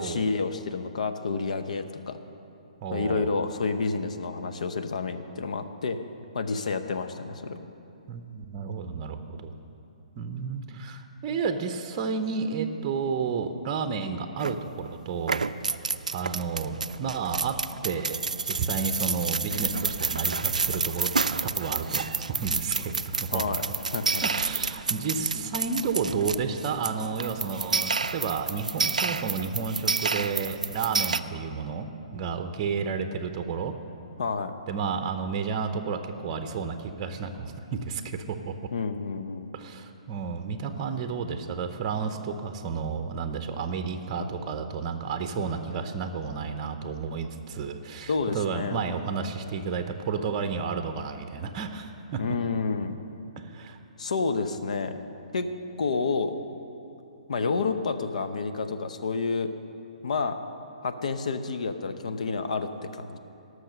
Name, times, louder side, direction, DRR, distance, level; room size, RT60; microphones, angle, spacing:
voice 1, 0.0-2.2 2.9-6.0 6.3-7.6 23.3-23.6 23.9-24.2 34.2-34.5 38.7-39.5 48.1-48.8 52.2-53.0 54.0-55.0 55.3-55.5 55.8-56.3 57.3-59.5 60.0-60.4 60.8-63.2, left 4 dB, 70° left, 8 dB, 0.8 m, -29 dB
voice 2, 2.8-3.3 8.1-9.5 10.2-15.5 16.1-18.2 18.4-23.6 24.2-33.8 34.7-38.6 39.5-52.2 53.4-53.8, right 5 dB, 35° right, 7 dB, 0.7 m, -31 dB
sound 1, 14.4-14.9 15.2-31.2, right 4 dB, 85° right, 0.4 m, -29 dB
17.5 x 6.4 x 6.6 m, 2.8 s
hypercardioid pair, 130°, 4 cm